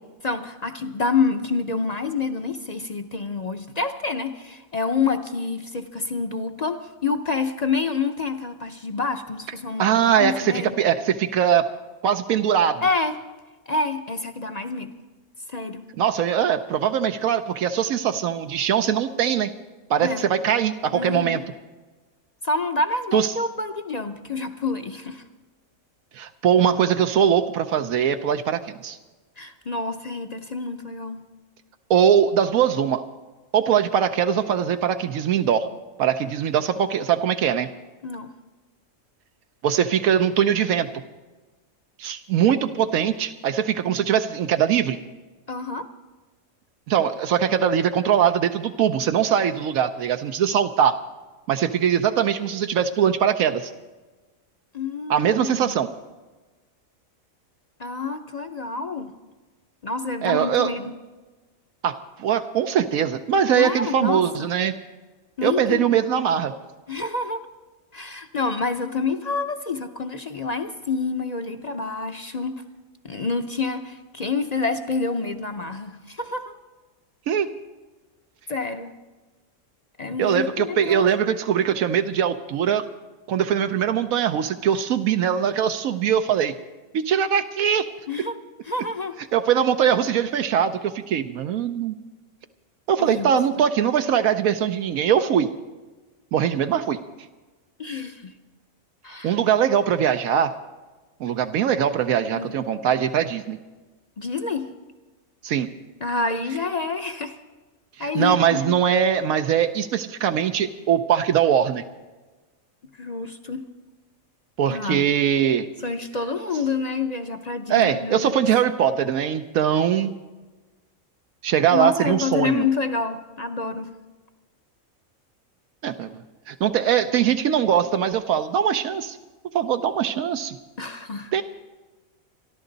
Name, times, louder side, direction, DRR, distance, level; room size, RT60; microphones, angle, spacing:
voice 1, 0.2-10.8 12.8-13.1 13.7-14.9 15.5-15.9 20.0-20.3 20.9-21.4 22.4-25.2 29.4-31.2 38.0-38.3 45.5-45.9 54.7-55.8 57.8-59.1 59.8-61.0 63.5-64.5 65.4-65.9 66.9-67.4 67.9-72.6 73.0-76.5 78.5-78.9 80.0-81.1 88.1-88.4 88.7-89.2 93.0-93.6 97.8-98.3 99.0-99.4 102.3-102.6 104.2-104.7 106.0-107.4 108.0-108.8 113.0-113.6 114.7-115.0 115.8-118.5 121.7-124.0 130.8-131.3, left 4 dB, 40° left, 7 dB, 0.6 m, -28 dB
voice 2, 9.8-11.6 12.0-12.8 16.0-19.5 19.9-21.4 23.1-23.3 26.2-29.0 31.9-33.0 33.5-35.7 36.0-37.7 39.6-40.9 42.0-45.0 46.9-50.9 51.5-53.7 55.1-55.9 60.2-60.7 61.8-64.7 65.4-66.5 77.3-77.5 80.2-82.8 83.3-86.5 86.9-87.9 89.3-91.9 92.9-95.5 96.3-97.0 99.2-100.5 101.2-103.6 105.4-105.7 108.0-111.8 114.6-115.7 117.7-120.1 121.4-122.7 125.8-126.2 126.5-129.2 129.5-130.6 131.3-131.4, right 8 dB, 80° right, 8 dB, 1.1 m, -21 dB
27.0 x 11.0 x 4.0 m, 1.2 s
omnidirectional pair, 1.4 m